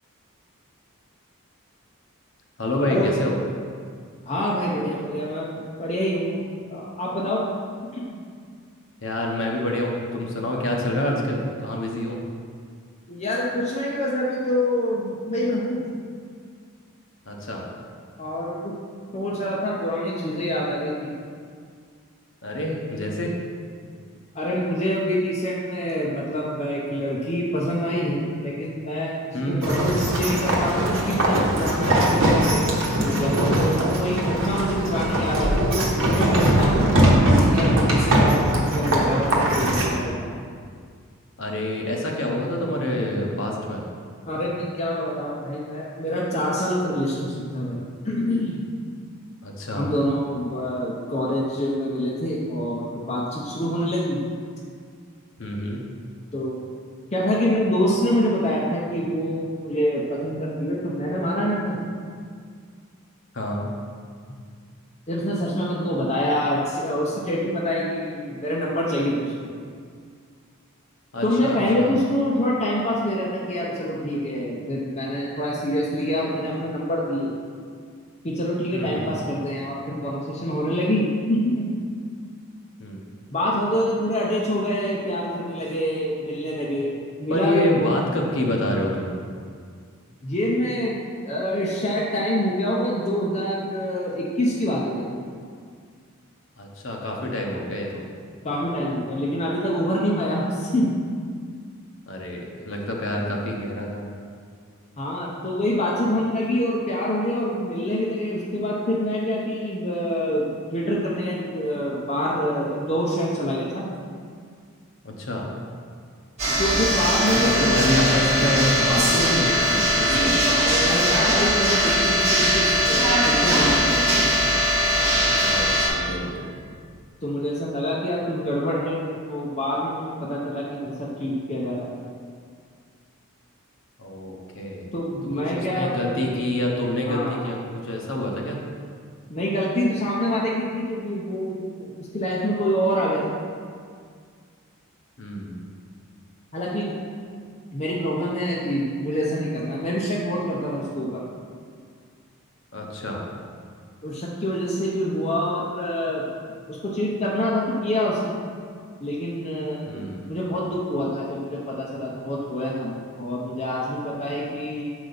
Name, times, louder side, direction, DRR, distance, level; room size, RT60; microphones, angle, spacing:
voice 1, 2.6-3.4 9.0-12.2 17.3-17.7 22.4-23.4 29.3-29.9 41.4-43.8 49.4-49.9 55.4-55.8 63.3-63.7 71.1-71.9 78.7-79.3 82.8-83.0 87.3-89.1 96.6-98.1 102.1-104.1 115.0-115.5 117.4-120.3 125.3-126.5 134.0-134.9 135.3-138.6 145.2-145.6 152.7-153.2 159.9-160.3, left 1 dB, 60° left, -1 dB, 0.9 m, -27 dB
voice 2, 4.2-6.4 6.7-7.4 7.9-8.2 13.1-15.8 18.2-18.8 19.1-21.1 24.3-32.7 33.0-40.3 44.3-48.6 49.8-54.2 56.3-56.6 57.1-61.8 65.1-69.5 71.2-77.3 78.2-81.7 83.3-87.9 90.2-95.1 98.4-100.9 105.0-113.9 116.6-117.8 120.3-120.5 120.8-123.9 127.2-131.9 134.9-136.1 137.1-137.4 139.3-143.4 146.5-147.0 147.7-151.2 154.0-156.2 156.7-158.3 159.0-164.9, equal, 30° left, -4 dB, 0.6 m, -26 dB
sound 1, 29.6-39.9, right 1 dB, 65° right, 1.1 m, -21 dB
sound 2, 116.4-125.9, equal, 30° right, 1.7 m, -20 dB
6.7 x 4.9 x 3.9 m, 2.1 s
head